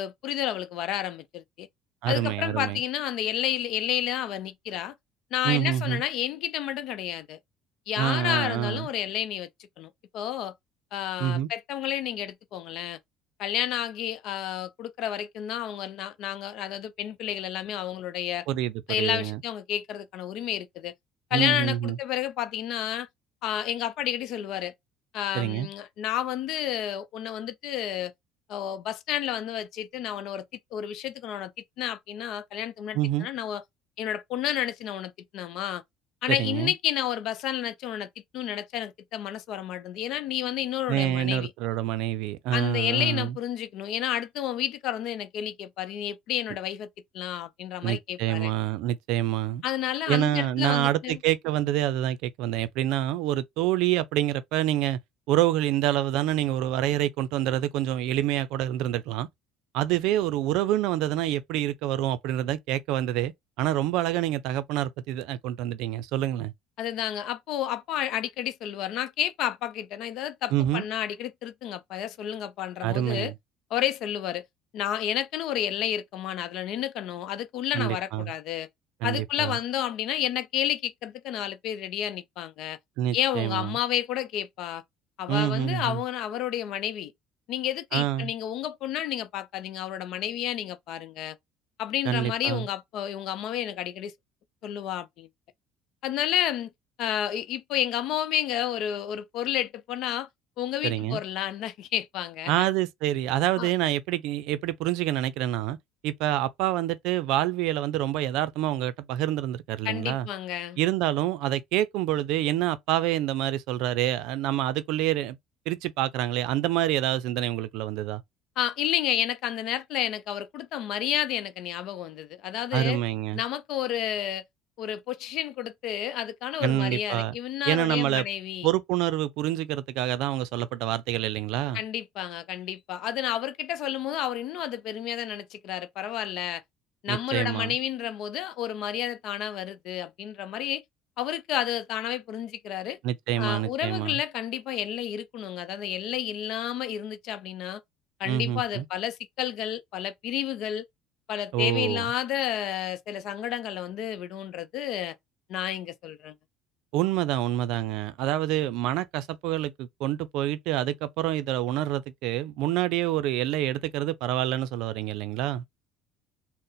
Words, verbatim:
புரிதல் அவளுக்கு வர ஆரம்பிச்சுருச்சு. அருமை, அதுக்கப்புறம் அருமை. பார்த்தீங்கன்னா, அந்த எல்லையில எல்லையில தான் அவ நிக்கிறா. நான் என்ன ம்ஹ்ஹ்ம். சொன்னேன்னா, என்கிட்ட மட்டும் கிடையாது. ஆ, யாரா ஆ, இருந்தாலும் ஆ. ஒரு எல்லை நீ வச்சுக்கணும். இப்போ ஆ ம்ஹ்ம். பெத்தவங்களே நீங்க எடுத்துக்கோங்களேன். கல்யாணம் ஆகி அ குடுக்குற வரைக்கும் தான் அவங்க நா நாங்க அதாவது பெண் பிள்ளைகள் எல்லாமே அவங்களுடைய புரியுது, எல்லா புரியுதுங்க. விஷயத்தையும் அவங்க கேட்கறதுக்கான உரிமை இருக்குது. கல்யாணம் ஆன ம்ஹ்ஹ்ம். குடுத்த பிறகு பார்த்தீங்கன்னா, அ எங்க அப்பா அடிக்கடி சொல்லுவாரு. அம் சரிங்க. நான் வந்து உன்ன வந்துட்டு அ பஸ் ஸ்டாண்ட்ல வந்து வச்சுட்டு நான் உன்ன ஒரு திட் ஒரு விஷயத்துக்கு நான் உன்ன திட்டினேன் அப்டின்னா, கல்யாணத்துக்கு முன்னாடி ம்ஹ்ம். திட்டினேன்னா, நான் என்னோட பொண்ணா நெனச்சு நான் உன்ன திட்டினேன்ம்மா. ஆனா சரிங்க. இன்னைக்கு நான் ஒரு பஸ் ஸ்டாண்ட்ல நெனச்சு உன்ன திட்டணும்னு நெனச்சா எனக்கு திட்ட மனசு வர மாட்டேன்து. ஏன்னா, நீ வந்து ஏ இன்னொருடைய மனைவி. இன்னொருத்தரோட மனைவி. ஆ, அந்த ஆ. எல்லைய நான் புரிஞ்சுக்கணும். ஏன்னா, அடுத்து உன் வீட்டுக்காரர் வந்து என்ன கேள்வி கேட்பாரு. "நீ எப்படி என்னோட வைஃப்ப திட்டலாம்?" அப்படின்ற மாரி கேட்பாரு. நிச்சயமா, நிச்சயமா. அதனால ஏன்னா, அந்த இடத்துல நான் வந்துட்டு அடுத்து கேட்க வந்ததே அதுதான் கேட்க வந்தேன். எப்படின்னா, ஒரு தோழி அப்படிங்கிறப்ப நீங்க உறவுகள் இந்த அளவு தான்னு நீங்க ஒரு வரையறை கொண்டு வந்துறது கொஞ்சம் எளிமையா கூட இருந்திருந்துக்கலாம். அதுவே ஒரு உறவுன்னு வந்ததுனா எப்படி இருக்க வரும் அப்படின்றத கேட்க வந்ததே. ஆனா ரொம்ப அழகா நீங்க தகப்பனார் பத்தி த கொண்டு வந்துட்டீங்க. சொல்லுங்களேன். அதுதாங்க. அப்போ அப்பா அடிக்கடி சொல்லுவாரு. நான் கேட்பேன் அப்பாகிட்ட. நான் ஏதாவது தப்பு ம்ஹ்ம். பண்ணா அடிக்கடி திருத்துங்கப்பா, ஏதாவது சொல்லுங்கப்பான்றபோது, அருமை. அவரே சொல்லுவாரு. "நான் எனக்குன்னு ஒரு எல்லை இருக்கும்மா. நான் அதுல நின்னுக்கணும். அதுக்குள்ள நான் கண்டிப்பா, வரக்கூடாது. அதுக்குள்ள கண்டிப்பா. வந்தோம் அப்டின்னா, என்ன கேள்வி கேட்கறதுக்கு நாலு பேர் ரெடியா நிப்பாங்க. ஏன் உங்க நிச்சயமா. அம்மாவே கூட கேட்பா. அவ வந்து ம்ஹ்ஹ்ம். அவ அவருடைய மனைவி. நீங்க எதுக்கு ஆ. இப்ப நீங்க உங்க பொண்ணா நீங்க பார்க்காதீங்க. அவரோட மனைவியா நீங்க பாருங்க." அப்டின்ற மாரி கண்டிப்பா. உங்க அப்பா உங்க அம்மாவே எனக்கு அடிக்கடி சொல்லுவா அப்டின்ட்டு. அதனால அ இப்போ எங்க அம்மாவுமேங்க ஒரு ஒரு பொருள் எட்டு போனா, "உங்க வீட்டு சரிங்க. பொருளான்னு" தான் கேட்பாங்க. அது சரி. அதாவது அ நான் எப்படி எப்படி புரிஞ்சுக்க நெனைக்கிறேன்னா, இப்ப அப்பா வந்துட்டு வாழ்வியல வந்து ரொம்ப எதார்த்தமா உங்ககிட்ட பகிர்ந்திருந்திருக்காரு இல்லைங்களா? கண்டிப்பாங்க. இருந்தாலும் அத கேட்கும் பொழுது, என்ன அப்பாவே இந்த மாரி சொல்றாரே! நம்ம அதுக்குள்ளேயே ரெ பிரிச்சு பார்க்குறாங்களே! அந்த மாரி ஏதாவது சிந்தனை உங்களுக்குள்ள வந்ததா? ஆ இல்லைங்க. எனக்கு அந்த நேரத்துல எனக்கு அவரு குடுத்த மரியாதை எனக்கு ஞாபகம் வந்தது. அதாவது அருமைங்க. நமக்கு ஒரு ஒரு பொசிஷன் குடுத்து, அதுக்கான ஒரு கண்டிப்பா. மரியாதை. ஏன்னா இன்னாருடைய நம்மள மனைவி. பொறுப்புணர்வு புரிஞ்சுக்கிறதுக்காக தான் அவங்க சொல்லப்பட்ட வார்த்தைகள் இல்லைங்களா? கண்டிப்பாங்க, கண்டிப்பா. அது நான் அவர்கிட்ட சொல்லும்போது, அவரு இன்னும் அது பெருமையா தான் நெனச்சுக்கிறாரு. பரவால்ல. நம்மளோட நிச்சயமா. மனைவின்றபோது ஒரு மரியாதை தானா வருது அப்டின்ற மாரி, அவருக்கு அது தானாவே புரிஞ்சுக்கிறாரு. ஆ நிச்சயமா, நிச்சயமா. உறவுகள்ல கண்டிப்பா எல்லை இருக்கணுங்க. அதாவது எல்லை இல்லாம இருந்துச்சு அப்டின்னா, கண்டிப்பா அது ம்ஹ்ஹ்ம். பல சிக்கல்கள், பல பிரிவுகள், பல ஓ! தேவையில்லாத சில சங்கடங்கள வந்து விடும்ன்றது நான் இங்க சொல்றேங்க. உண்மதான், உண்மதாங்க. அதாவது மனக்கசப்புகளுக்கு கொண்டு போயிட்டு, அதுக்கப்புறம் இத உணர்றதுக்கு, முன்னாடியே ஒரு எல்லை எடுத்துக்கிறது பரவாயில்லன்னு சொல்ல வர்றீங்க இல்லைங்களா?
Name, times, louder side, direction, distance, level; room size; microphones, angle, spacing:
voice 1, 0.0-1.7 2.1-4.9 5.3-7.4 7.9-9.5 9.8-10.5 10.9-13.0 13.4-18.5 18.9-20.9 21.3-23.1 23.4-24.7 25.1-28.1 28.5-30.4 30.7-31.5 31.8-33.6 34.0-35.8 36.2-41.5 42.5-46.9 47.1-48.5 49.6-51.2 66.8-73.3 73.7-74.4 74.7-78.7 79.0-82.8 83.1-84.8 85.2-87.1 87.5-91.4 91.8-94.1 94.6-95.3 96.0-96.7 97.0-100.3 100.6-102.7 103.6-103.7 109.8-110.8 118.6-123.0 123.3-124.4 124.8-128.7 131.7-136.6 137.0-140.8 141.2-143.0 143.4-147.8 148.2-150.8 151.3-155.1 155.5-156.3, left 11 dB, 65° left, 0.6 m, -31 dB
voice 2, 2.0-2.8 5.4-6.0 8.0-8.9 11.2-11.5 18.5-19.4 21.3-22.0 25.3-25.7 32.9-33.3 36.4-36.7 40.9-43.4 47.8-49.6 50.1-55.0 55.3-59.3 59.7-66.5 70.5-70.8 72.8-73.3 77.7-78.3 79.0-79.6 83.0-83.8 85.3-86.0 87.9-88.3 92.0-92.7 100.8-101.2 102.5-105.8 106.0-110.3 110.8-115.4 115.7-118.2 122.7-123.4 126.6-127.3 127.7-128.2 128.6-131.8 137.1-137.8 143.0-144.2 148.2-148.8 151.5-152.1 156.9-165.6, right 13 dB, 75° right, 0.4 m, -27 dB
3.9 x 2.1 x 3.9 m
cardioid pair, 110°, 0 cm